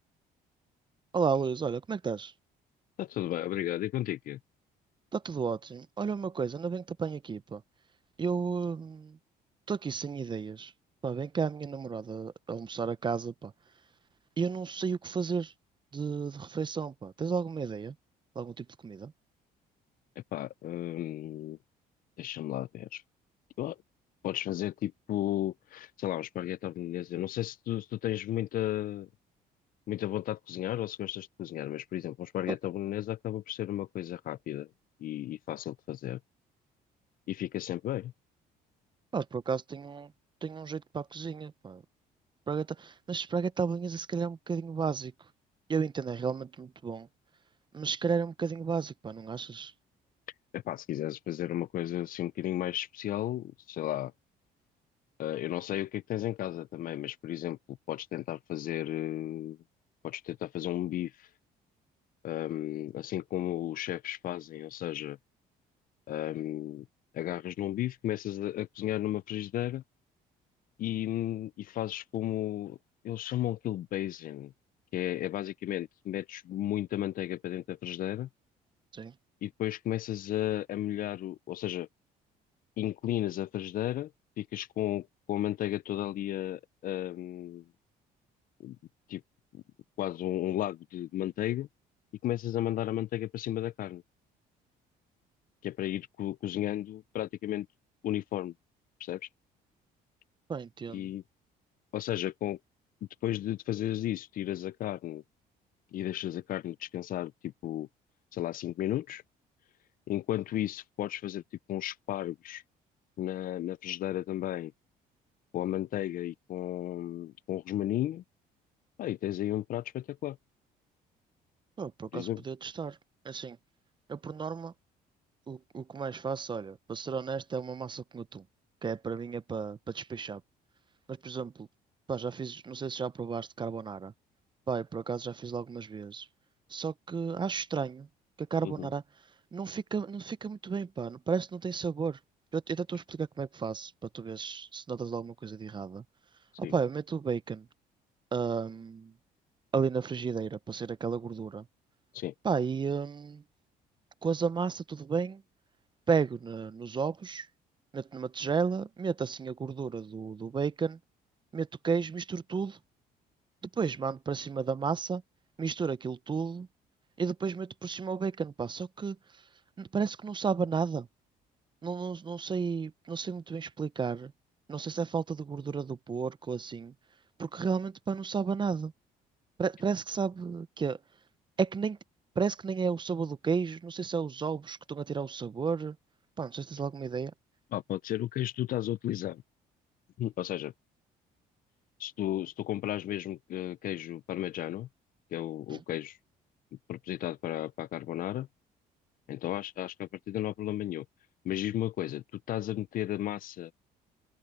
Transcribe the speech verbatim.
Olá, Luís, olha, como é que estás? Está tudo bem, obrigado. E contigo? Ian? Está tudo ótimo. Olha uma coisa, ainda bem que te apanho aqui, pá. Eu estou aqui sem ideias. Pá, vem cá a minha namorada a almoçar a casa, pá. E eu não sei o que fazer de, de refeição, pá. Tens alguma ideia? De algum tipo de comida? Epá, hum, deixa-me lá ver. Oh, Podes fazer tipo, sei lá, um esparguete à bolonhesa. Eu não sei se tu, se tu tens muita, muita vontade de cozinhar ou se gostas de cozinhar, mas, por exemplo, um Pá, esparguete à bolonhesa acaba por ser uma coisa rápida e, e fácil de fazer e fica sempre bem. pá, por acaso tenho, um- tenho um jeito para a cozinha, pá. Esparguete- Mas esparguete à bolonhesa se calhar é um bocadinho básico. Eu entendo, é realmente muito bom. Mas se calhar é um bocadinho básico, pá, não achas? Epá, se quiseres fazer uma coisa assim um bocadinho mais especial, sei lá, eh, eu não sei o que é que tens em casa também, mas, por exemplo, podes tentar fazer, eh, podes tentar fazer um bife um, assim como os chefes fazem, ou seja, um, agarras num bife, começas a, a cozinhar numa frigideira e, e fazes como eles chamam aquilo de basing, que é, é basicamente metes muita manteiga para dentro da frigideira Sim. e depois começas a, a molhar, o, ou seja, inclinas a frigideira, ficas com, com a manteiga toda ali a, a, tipo quase um, um lago de manteiga e começas a mandar a manteiga para cima da carne. Que é para ir co- cozinhando praticamente uniforme, percebes? Pá, entendo. E, ou seja, com, depois de, de fazeres isso, tiras a carne e deixas a carne descansar, tipo, sei lá, cinco minutos. Enquanto isso, podes fazer tipo uns espargos na, na frigideira também, com a manteiga e com, com o rosmaninho. Aí tens aí um prato espetacular. Pá, por Tens acaso um- podia testar. Assim, eu por norma. O, o que mais faço, olha, para ser honesto, é uma massa com atum, que é para mim é para para despechar. Mas, por exemplo, pá, já fiz, não sei se já provaste carbonara. Pá, eu, por acaso já fiz lá algumas vezes. Só que acho estranho que a Uhum. carbonara não fica, não fica muito bem, pá. Não- Parece que não tem sabor. Eu, eu até estou a explicar como é que faço, para tu veres se notas alguma coisa de errada. Ah, Sim. pá, eu meto o bacon, ahm, ali na frigideira para ser aquela gordura. Sim. Pá, e ahm, cozo a massa, tudo bem. Pego na- nos ovos, meto numa tigela, meto assim a gordura do, do bacon, meto o queijo, misturo tudo, depois mando para cima da massa, misturo aquilo tudo e depois meto por cima o bacon, pá. Só que n- parece que não sabe a nada. Não, não, não sei, não sei muito bem explicar. Não sei se é falta de gordura do porco ou assim, porque realmente, pá, não sabe a nada. Pare- Parece que sabe que é, é que nem, parece que nem é o sabor do queijo, não sei se é os ovos que estão a tirar o sabor. Pá, não sei se tens alguma ideia. Pá, pode ser o queijo que tu estás a utilizar. Ou seja, se tu, se tu comprares mesmo eh, queijo parmegiano, que é o, o queijo propositado para, para a carbonara, então acho, acho que a partida não há problema nenhum. Mas diz-me uma coisa, tu estás a meter a massa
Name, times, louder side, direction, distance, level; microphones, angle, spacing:
voice 1, 1.1-2.3 5.1-7.6 8.2-9.2 9.7-10.7 11.0-13.5 14.4-15.5 15.9-18.0 18.3-19.1 32.5-32.6 39.1-40.1 40.4-41.8 42.5-45.1 45.7-47.1 47.7-49.7 78.9-79.1 100.5-101.1 121.8-123.0 123.2-123.6 124.1-124.7 125.5-128.4 128.8-130.4 131.1-131.7 132.1-134.1 134.7-136.3 136.7-138.1 138.4-139.0 139.5-142.2 142.5-146.0 146.6-147.7 148.3-149.1 149.7-151.7 152.4-153.4 154.2-155.4 156.1-157.5 157.9-161.0 161.5-162.8 163.8-165.2 165.6-166.7 167.2-169.5 169.8-171.1 171.8-174.3 174.7-176.9 177.4-178.9 179.6-181.0 181.6-182.0 182.4-186.0 186.4-187.3 195.7-195.8, right 5 dB, 30° right, 0.7 m, -33 dB
voice 2, 3.0-4.4 20.2-21.6 22.2-23.0 23.6-23.8 24.2-29.1 29.9-34.7 35.0-36.2 37.3-38.1 50.5-54.1 55.2-59.6 60.0-61.3 62.2-65.2 66.1-66.9 67.1-69.8 70.8-72.8 73.0-74.5 74.9-78.3 79.4-81.9 82.8-84.1 84.4-87.6 88.6-88.8 89.1-89.2 89.5-89.6 90.0-91.7 92.2-94.0 95.6-97.7 98.0-98.5 99.0-99.2 100.9-101.2 101.9-102.6 103.2-105.2 105.9-107.9 108.3-109.2 110.1-111.4 111.7-112.6 113.2-114.7 115.5-118.2 119.0-120.4 122.1-122.4 138.6-138.9 146.6-146.7 152.1-152.3 187.7-189.4 190.2-190.7 192.0-194.9 195.3-196.2 196.9-198.5 199.3-201.1 201.4-203.7, left 13 dB, 55° left, 0.5 m, -34 dB
cardioid pair, 110°, 17 cm